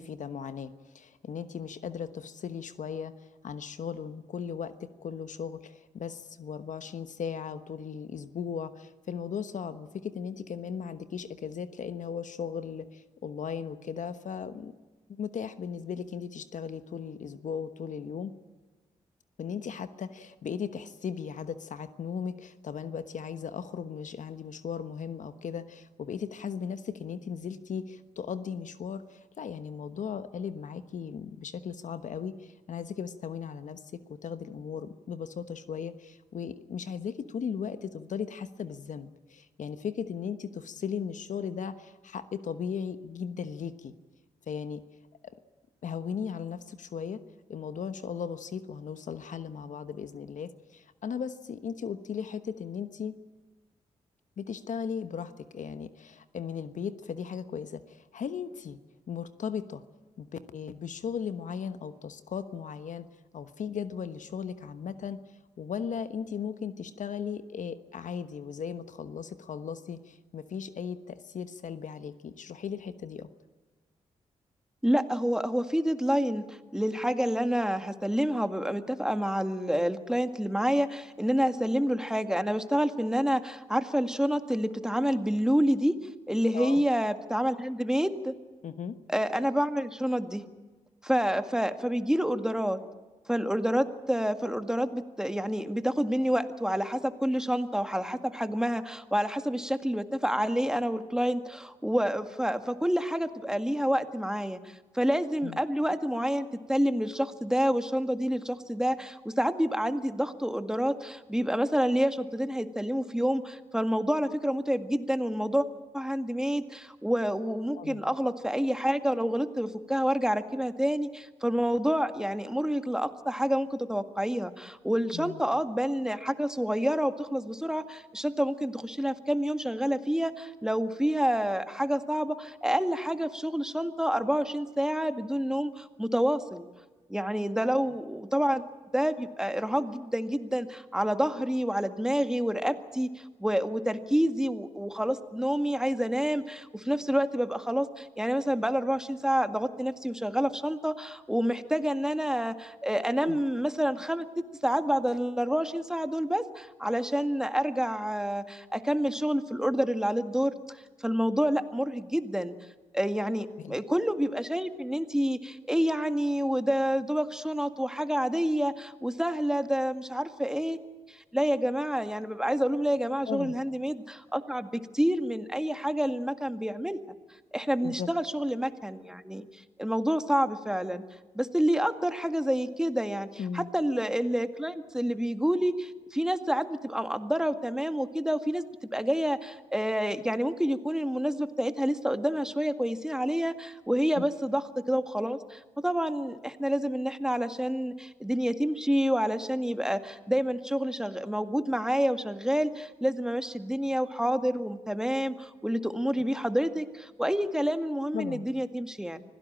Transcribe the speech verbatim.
في ده معاناة، ان انتي مش قادرة تفصلي شوية عن الشغل، وان كل وقتك كله شغل بس واربعة وعشرين ساعة وطول الاسبوع. فالموضوع صعب، وفكرة ان انتي كمان ما عندكيش اجازات لان هو الشغل اونلاين وكده، فمتاح بالنسبة لك انتي تشتغلي طول الاسبوع وطول اليوم. وان انتي حتى بقيتي تحسبي عدد ساعات نومك، طب انا دلوقتي عايزه اخرج، مش عندي مشوار مهم او كده، وبقيتي تحاسبي نفسك ان انتي نزلتي تقضي مشوار. لا يعني الموضوع قلب معاكي بشكل صعب قوي. انا عايزاكي بس تهوني على نفسك وتاخدي الامور ببساطه شويه، ومش عايزاكي طول الوقت تفضلي تحاسه بالذنب. يعني فكره ان انتي تفصلي من الشغل ده حق طبيعي جدا ليكي، فيعني هوني على نفسك شوية. الموضوع ان شاء الله بسيط وهنوصل لحل مع بعض بإذن الله. انا بس انتي قلتيلي حتة ان انتي بتشتغلي براحتك يعني من البيت، فدي حاجة كويسة. هل انتي مرتبطة بشغل معين او تاسكات معين او في جدول لشغلك عامة، ولا انتي ممكن تشتغلي عادي وزي ما تخلصي تخلصي مفيش اي تأثير سلبي عليكي؟ اشرحيلي الحتة دي اكتر. لأ، هو هو في deadline للحاجة اللي أنا هاسلِّمها، وبابقى متّفقة مع ال الclient اللي معايا إن أنا هاسلِّم له الحاجة. أنا باشتغل في إن أنا عارفة الشُنط اللي بتتعمل باللولي دي، اللي اه. هي بتتعمل handmade. مهم. آآ أنا باعمل الشُنط دي. ف ف فبييجي لي أوردرات، فالأوردرات فالأوردرات بت يعني بتاخد منّي وقت، وعلى حسب كل شنطة وعلى حسب حجمها وعلى حسب الشكل اللي باتّفق عليه أنا والclient. و ف فكل حاجة بتبقى ليها وقت معايا، فلازم مم. قبل وقت معيّن تتسلِّم للشخص ده والشنطة دي للشخص ده. وساعات بيبقى عندي ضغط أوردرات، بيبقى مثلًا ليّا شنطتين هيتسلِّموا في يوم، فالموضوع على فكرة مُتعب جدًا، والموضوع handmade و وممكن اه. أغلط في أي حاجة، ولو غلطت بافُكّها وارجع أركّبها تاني. فالموضوع يعني مُرهق لأقصى حاجة ممكن تتوقعيها. والشنطة مم. آه تبان حاجة صغيّرة وبتخلص بسرعة، الشنطة ممكن تخُش لها في كام يوم شغّالة فيها. لو فيها حاجة صعبة، أقل حاجة في شغل شنطة أربعة وعشرين ساعة بدون نوم متواصل. يعني ده لو طبعًا ده بيبقى إرهاق جدًا، جدًا على ضهري وعلى دماغي ورقبتي و وتركيزي، و وخلاص نومي، عايزة أنام. وفي نفس الوقت بابقى خلاص يعني مثلًا بقى لي أربعة وعشرين ساعة ضغطت نفسي وشغّالة في شنطة، ومحتاجة إن أنا آآ مم. أنام مثلًا خمس، ست ساعات بعد الأربعة وعشرين ساعة دول بس، علشان أرجع آه، أكمّل شغل في الorder اللي عليه الدور. فالموضوع لأ، مُرهق جدًا. آآ يعني حقيقي. كُلّه بيبقى شايف إن أنتِ إيه يعني، وده يا دوبك شُنط وحاجة عادية وسهلة، ده مش عارفة إيه. لا يا جماعة، يعني بابقى عايزة أقول لهم: لا يا جماعة، شغل اه الhandmade أصعب بكتير من أي حاجة المَكَن بيعملها. إحنا بنشتغل بالظبط. شغل مَكَن، يعني الموضوع صعب فعلًا. بس اللي يقدّر حاجة زي كده يعني، مم. حتى ال الclients اللي بييجوا لي، في ناس ساعات بتبقى مقدّرة وتمام وكده، وفي ناس بتبقى جاية آآ يعني ممكن يكون المناسبة بتاعتها لسه قدّامها شوية كويسين عليها، وهي مم. بس ضغط كده وخلاص. فطبعًا إحنا لازم إن إحنا علشان الدنيا تمشي، وعلشان يبقى دايمًا شغل شغ موجود معايا وشغّال، لازم أمشّي الدنيا وحاضر وتمام، واللي تؤمري بيه حضرتِك، وأي كلام، المهم إن طبعا. الدنيا تمشي يعني.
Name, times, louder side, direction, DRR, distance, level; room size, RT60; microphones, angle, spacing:
voice 1, 0.0-3.1 3.4-14.8 15.1-18.3 19.4-33.8 34.1-43.9 44.5-44.8 45.2-45.3 45.8-47.2 47.5-53.2 54.4-58.8 59.1-59.8 60.2-60.3 60.5-63.1 63.3-65.2 65.6-73.3 86.5-86.8 88.6-89.0 105.4-105.6 117.7-118.0 125.1-125.4 153.2-153.4 163.6-163.8 173.3-173.6 177.8-178.1 183.4-183.7 194.1-194.2 208.1-208.5, left 7 dB, 65° left, 11 dB, 1.2 m, -37 dB
voice 2, 74.8-86.0 86.3-88.3 89.1-90.4 91.0-92.8 93.3-104.6 104.9-115.7 115.9-136.7 137.1-138.6 138.9-154.2 154.6-160.5 161.0-162.5 162.9-170.8 171.3-174.7 174.9-177.0 177.5-179.5 179.8-181.0 181.4-183.3 183.5-188.6 188.9-209.2, equal, 5° right, 8 dB, 2.0 m, -28 dB
25.5 x 16.5 x 8.9 m, 1.3 s
supercardioid pair, 45°, 14 cm